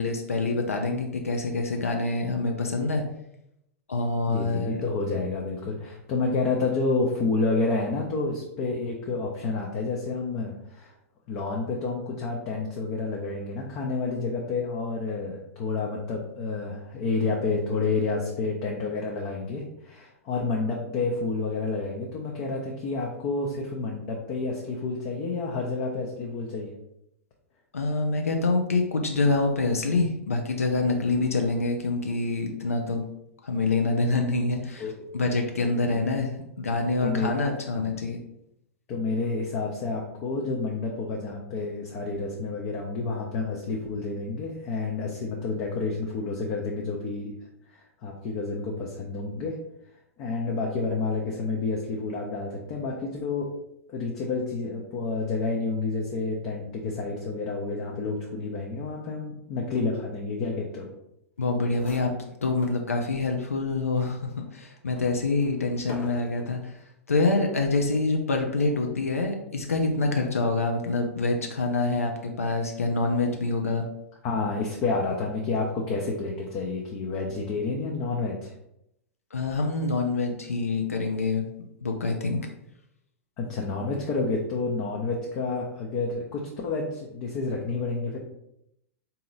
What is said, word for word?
List पहले ही बता देंगे कि कैसे कैसे गाने हमें पसंद है। जी, जी, जी, और तो हो जाएगा बिल्कुल। तो मैं कह रहा था जो फूल वगैरह है ना, तो इस पे एक ऑप्शन आता है, जैसे हम लॉन पे तो हम कुछ हाँ टेंट्स वगैरह लगाएंगे ना खाने वाली जगह पे, और थोड़ा मतलब एरिया पे, थोड़े एरियाज पे टेंट वगैरह लगाएंगे, और मंडप पे फूल वगैरह लगाएंगे। तो मैं कह रहा था कि आपको सिर्फ मंडप पे ही असली फूल चाहिए या हर जगह पे असली फूल चाहिए? अ, मैं कहता हूँ कि कुछ जगहों पे असली, बाकी जगह नकली भी चलेंगे, क्योंकि इतना तो हमें लेना देना नहीं है। तो बजट के अंदर रहना है, गाने तो और मेरे खाना अच्छा होना चाहिए। तो मेरे हिसाब से आपको जो मंडप होगा जहाँ पे सारी रस्में वगैरह होंगी, वहाँ पे हम असली फूल दे देंगे, एंड असली मतलब डेकोरेशन फूलों से कर देंगे जो भी आपकी कज़न को पसंद होंगे। एंड बाकी वरमाला के समय भी असली फूल आप डाल सकते हैं। बाकी जो रीचेबल चीज जगह ही नहीं होंगी, जैसे टेंट के साइड्स वगैरह हो गए जहाँ पे लोग छू नहीं पाएंगे, वहाँ पे हम नकली लगा देंगे। क्या कहते हो? बहुत बढ़िया भाई, आप तो मतलब काफ़ी हेल्पफुल हो। मैं तो ऐसे ही टेंशन में आ गया था। तो यार अ, जैसे ये जो पर प्लेट होती है, इसका कितना खर्चा होगा? मतलब वेज खाना है आपके पास या नॉन वेज भी होगा? हाँ, इस पे आ रहा था मैं कि आपको कैसे प्लेटें चाहिए, कि वेजिटेरियन या नॉन वेज? अ, हम नॉन वेज ही करेंगे बुक, आई थिंक। अच्छा, नॉन वेज करोगे तो नॉन वेज का अगर कुछ तो वेज डिशेज रखनी पड़ेंगी फिर।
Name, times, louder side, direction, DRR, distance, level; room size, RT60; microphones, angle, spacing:
voice 1, 0.0-3.0 3.9-4.8 27.7-33.1 33.4-34.9 35.1-38.2 61.4-66.8 67.1-73.9 79.3-81.5 81.8-82.4, left 3 dB, 80° left, 2 dB, 0.5 m, -26 dB
voice 2, 4.3-10.9 11.3-26.7 34.8-34.9 35.8-36.0 37.0-37.4 37.7-37.9 38.9-47.3 47.7-49.6 50.2-53.5 53.9-60.9 74.2-78.5 83.4-88.2, left 3 dB, 40° left, -1 dB, 0.7 m, -29 dB
sound 1, 61.4-61.5 61.7-62.8 63.3-63.4 64.0-66.6 67.4-67.8, left 1 dB, 60° left, 1.2 m, -45 dB
3.8 x 2.8 x 3.8 m, 0.80 s
figure-of-eight pair, 95°, 8 cm